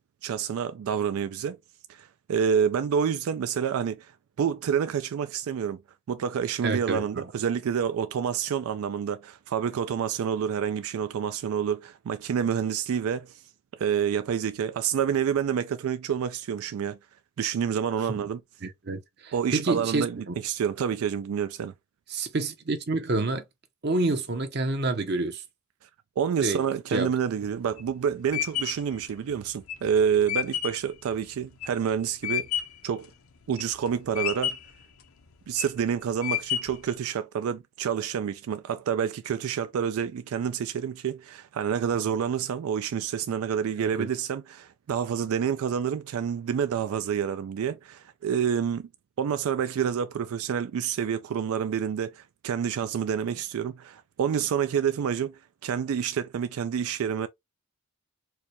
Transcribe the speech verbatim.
çasına davranıyor bize. Ee, ben de o yüzden mesela hani bu treni kaçırmak istemiyorum. Mutlaka işimin bir Evet, evet, alanında, evet. özellikle de otomasyon anlamında, fabrika otomasyonu olur, herhangi bir şeyin otomasyonu olur, makine mühendisliği ve e, yapay zeka. Aslında bir nevi ben de mekatronikçi olmak istiyormuşum ya. Düşündüğüm zaman onu anladım. Evet, evet. O iş Peki şey alanında soracağım. gitmek istiyorum. Tabii ki hacım, dinliyorum seni. Spesifikleştirmek adına on yıl sonra kendini nerede görüyorsun? on yıl sonra Direkt kendimi cevap. nerede görüyorum? Bak bu be- benim çok düşündüğüm bir şey, biliyor musun? Ee, ben ilk başta tabii ki her mühendis gibi çok ucuz komik paralara, bir sırf deneyim kazanmak için çok kötü şartlarda çalışacağım büyük ihtimal. Hatta belki kötü şartlar özellikle kendim seçerim ki hani ne kadar zorlanırsam, o işin üstesinden ne kadar iyi Evet, evet. gelebilirsem daha fazla deneyim kazanırım, kendime daha fazla yararım diye. Ee, Ondan sonra belki biraz daha profesyonel üst seviye kurumların birinde kendi şansımı denemek istiyorum. on yıl sonraki hedefim acım, kendi işletmemi, kendi iş yerimi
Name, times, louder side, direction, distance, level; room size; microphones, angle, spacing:
voice 1, 0.2-1.6 1.9-4.1 4.4-5.8 6.1-13.4 13.7-17.0 17.4-18.4 19.3-21.7 26.2-32.5 32.8-33.1 33.5-34.6 35.5-48.9 49.2-57.3, right 7 dB, 75° right, 0.3 m, -28 dB
voice 2, 6.6-7.3 18.1-18.2 18.6-20.4 22.1-23.4 23.8-25.4 26.4-26.6 26.9-27.1 43.8-44.1, right 2 dB, 45° right, 0.8 m, -28 dB
sound 1, 27.4-32.9 33.3-33.9 34.2-34.8 35.3-35.8 36.2-36.9, left 11 dB, 80° left, 0.7 m, -31 dB
4.6 x 2.2 x 3.0 m
head